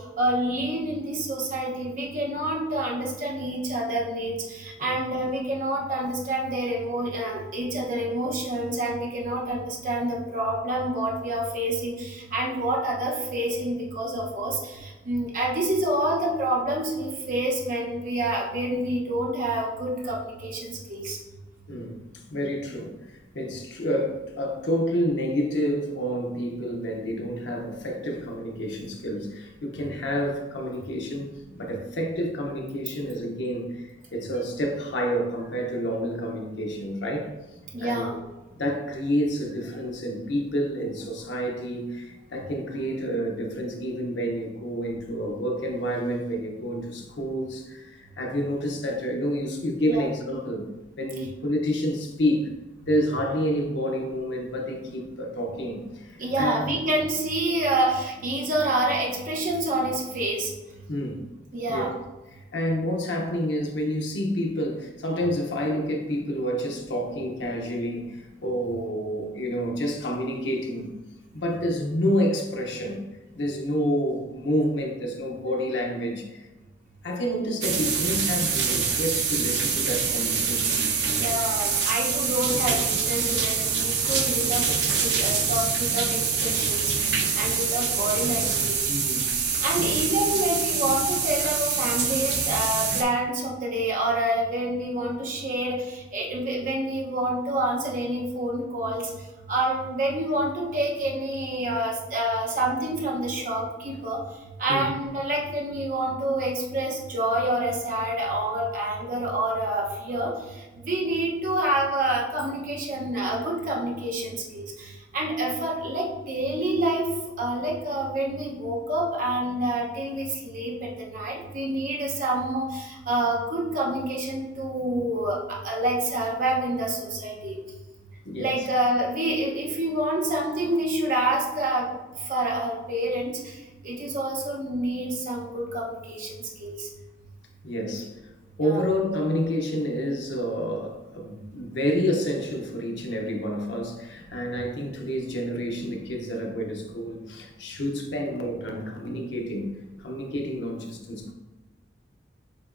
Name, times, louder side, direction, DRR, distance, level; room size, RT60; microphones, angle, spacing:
voice 1, 0.2-21.2 37.7-38.2 49.9-50.0 56.2-60.5 61.5-61.9 81.2-88.8 89.6-99.1 99.5-104.2 104.6-110.3 110.8-117.1 117.4-127.6 128.4-131.9 132.3-133.4 133.8-136.3 136.6-136.9 138.6-138.8, right 1 dB, 45° right, -2 dB, 0.9 m, -27 dB
voice 2, 22.3-37.3 37.8-38.1 38.6-50.6 51.0-52.5 52.9-56.8 60.9-61.2 61.7-61.9 62.3-70.9 71.3-73.0 73.4-76.5 77.0-80.8 88.9-89.3 89.8-90.0 104.7-104.9 128.2-128.7 137.6-138.1 138.6-149.7 150.0-151.3, equal, 85° left, 1 dB, 0.8 m, -29 dB
sound 1, 77.6-93.0, right 6 dB, 75° right, 0.6 m, -25 dB
6.7 x 2.9 x 2.6 m, 1.1 s
head